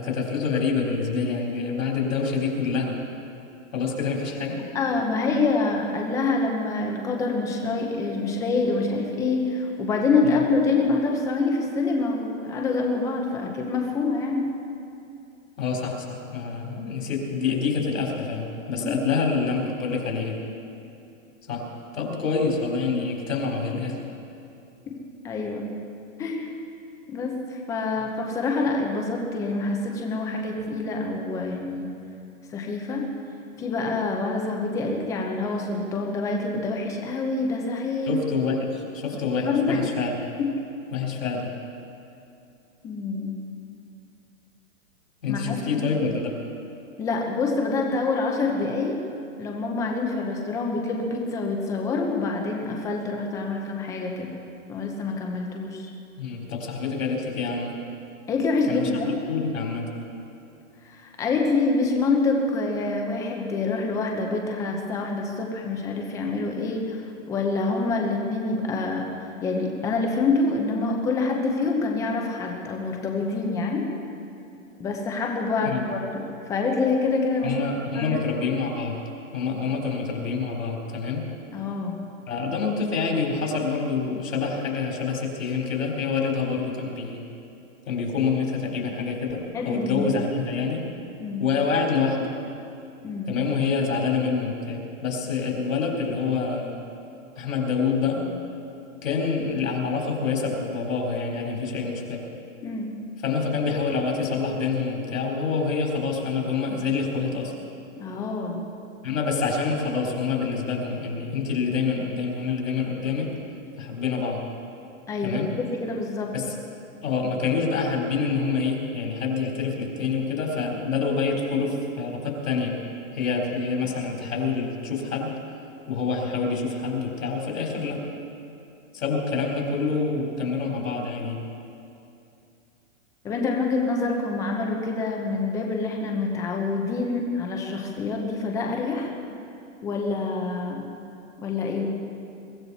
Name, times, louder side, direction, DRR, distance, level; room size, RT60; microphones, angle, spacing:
voice 1, 0.0-3.0 3.7-4.6 10.2-10.4 15.6-20.4 21.5-21.7 21.9-24.0 38.1-40.1 40.9-41.5 45.2-46.4 56.2-57.8 58.7-59.9 75.6-75.9 77.4-79.0 79.3-81.3 82.3-87.2 87.9-90.8 91.4-92.4 93.3-96.8 97.4-98.3 99.0-102.2 103.2-107.5 109.0-113.3 113.8-114.4 115.2-115.5 116.3-116.5 117.0-122.8 123.1-125.4 125.9-128.0 128.9-131.4, left 5 dB, 75° left, 0 dB, 4.2 m, -27 dB
voice 2, 4.7-14.5 18.7-19.0 25.2-25.7 26.2-26.5 27.1-31.9 32.5-33.1 33.6-38.1 39.4-39.8 40.4-40.5 42.8-43.3 45.3-46.0 47.0-49.0 49.4-54.4 54.7-55.9 58.3-59.2 60.8-69.1 69.4-73.9 74.8-77.5 78.0-78.2 81.5-82.0 89.5-90.0 91.2-91.4 93.0-93.3 102.6-102.9 108.0-108.6 115.1-116.3 133.2-139.1 139.8-140.8 141.4-141.9, left 3 dB, 10° left, 1 dB, 0.9 m, -26 dB
23.0 x 14.5 x 4.2 m, 2.6 s
hypercardioid pair, 170°, 40 cm